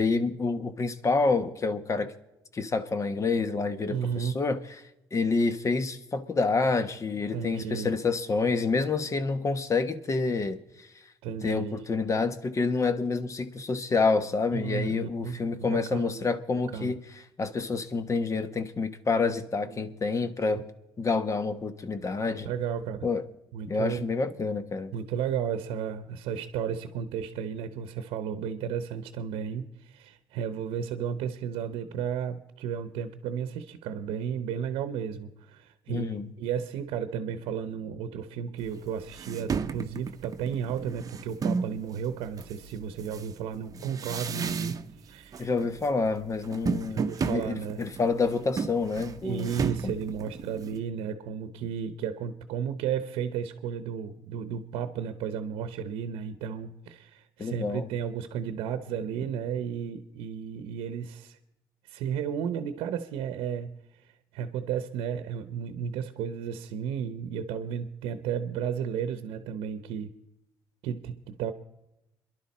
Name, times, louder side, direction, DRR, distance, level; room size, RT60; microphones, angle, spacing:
voice 1, 0.0-2.1 2.5-4.6 5.1-10.9 11.4-17.0 17.4-20.7 21.0-22.5 23.0-23.2 23.7-24.9 35.9-36.3 45.4-49.5 49.8-49.9 57.4-57.9, left 4 dB, 35° left, 11 dB, 1.2 m, -28 dB
voice 2, 3.9-4.4 7.3-7.9 11.2-11.8 14.5-16.3 16.7-17.0 19.7-19.9 22.4-23.1 23.5-24.0 24.9-45.5 46.9-47.8 49.2-61.4 61.8-63.7 64.3-70.1 70.8-71.5, right 8 dB, 85° right, 10 dB, 0.8 m, -33 dB
sound 1, 38.6-38.7 39.1-41.8 42.4-45.1 45.3-45.9 46.1-50.8, right 5 dB, 40° right, 0.7 m, -33 dB
27.5 x 11.0 x 4.2 m, 0.93 s
cardioid pair, 85°, 9 cm